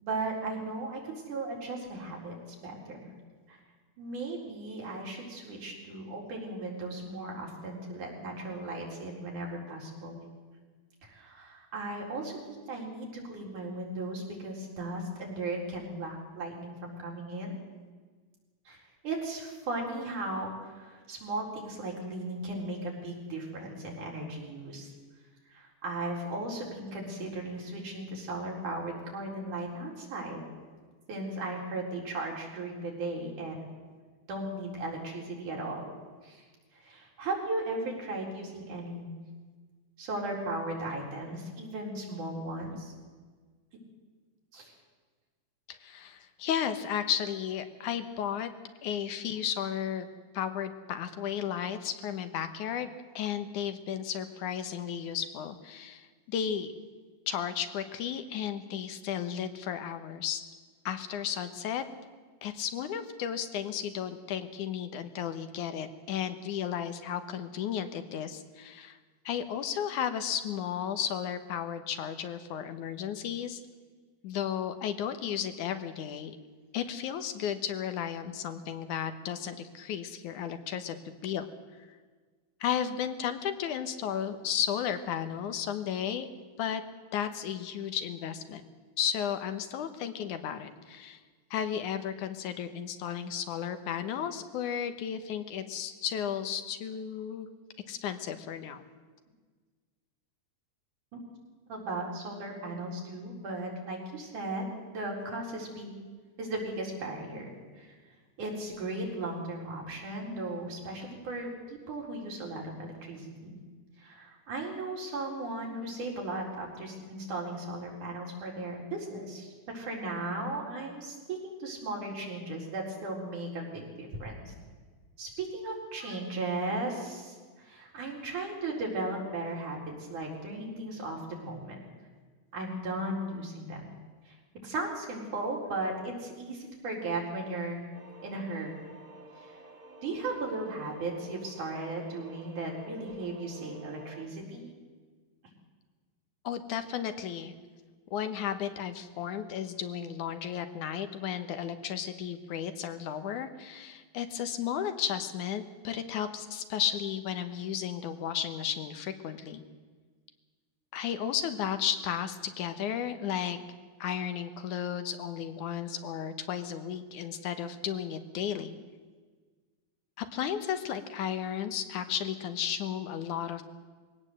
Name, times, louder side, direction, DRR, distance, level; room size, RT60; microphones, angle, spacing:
voice 1, 0.0-2.4 2.6-3.1 3.5-3.6 4.0-10.2 11.0-17.5 18.7-24.9 25.5-30.4 31.1-33.6 34.3-35.8 36.2-36.4 36.7-39.1 40.0-42.9 44.5-44.7 101.1-101.2 101.7-104.7 104.9-105.9 106.4-108.0 108.4-113.6 114.0-124.5 125.2-131.8 132.5-133.9 134.3-137.9 138.2-138.7 139.4-139.6 140.0-144.7, right 2 dB, 80° right, -2 dB, 5.6 m, -36 dB
voice 2, 45.7-48.5 48.8-50.1 50.3-52.9 53.2-56.7 57.3-60.4 60.9-61.8 62.4-69.0 69.3-73.6 74.2-76.4 76.7-81.0 81.2-81.5 82.6-86.3 86.6-86.8 87.1-88.6 89.0-91.2 91.5-97.5 97.9-98.8 146.4-147.5 148.1-159.6 160.9-163.6 164.0-168.8 170.2-173.6, left 9 dB, 80° left, 9 dB, 2.6 m, -34 dB
sound 1, 137.9-144.3, right 2 dB, 35° right, 1.6 m, -50 dB
21.5 x 17.0 x 7.8 m, 1.5 s
omnidirectional pair, 3.5 m